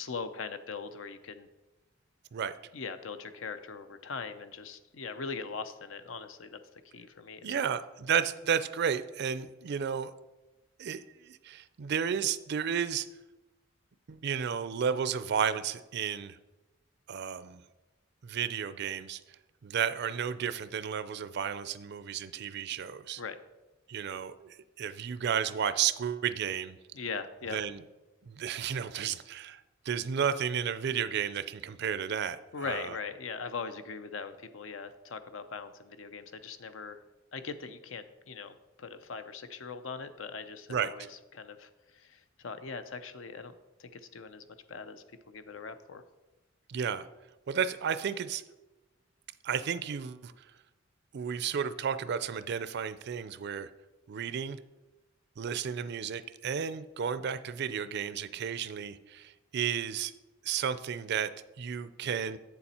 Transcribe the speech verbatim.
slow kind of build where you can, right? Yeah, build your character over time and just yeah, really get lost in it. Honestly, that's the key for me. Yeah, that's that's great, and you know, it, there is there is you know levels of violence in um, video games that are no different than levels of violence in movies and T V shows. Right. You know, if you guys watch Squid Game, yeah, yeah. then you know there's there's nothing in a video game that can compare to that. Right, uh, right. Yeah, I've always agreed with that when people yeah talk about violence in video games. I just never. I get that you can't you know put a five or six year old on it, but I just have right. always kind of thought yeah, it's actually I don't think it's doing as much bad as people give it a rap for. Yeah, well, that's I think it's. I think you've, we've sort of talked about some identifying things where reading, listening to music, and going back to video games occasionally is something that you can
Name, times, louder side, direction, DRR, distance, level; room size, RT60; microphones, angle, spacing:
voice 1, 0.0-1.5 2.7-7.7 23.2-23.4 26.9-27.6 32.5-37.0 37.3-43.5 43.8-46.0, left 5 dB, 70° left, 11 dB, 0.6 m, -41 dB
voice 2, 7.4-10.1 10.8-13.1 14.1-16.4 17.1-17.6 18.2-19.2 19.6-23.2 23.9-26.8 27.5-27.8 28.2-33.0 40.7-40.9 46.7-47.1 47.5-48.4 49.4-50.3 51.1-53.7 54.1-54.6 55.4-60.1 60.4-61.3 61.6-62.4, right 7 dB, 55° right, 14 dB, 0.4 m, -32 dB
8.0 x 7.0 x 4.2 m, 1.1 s
head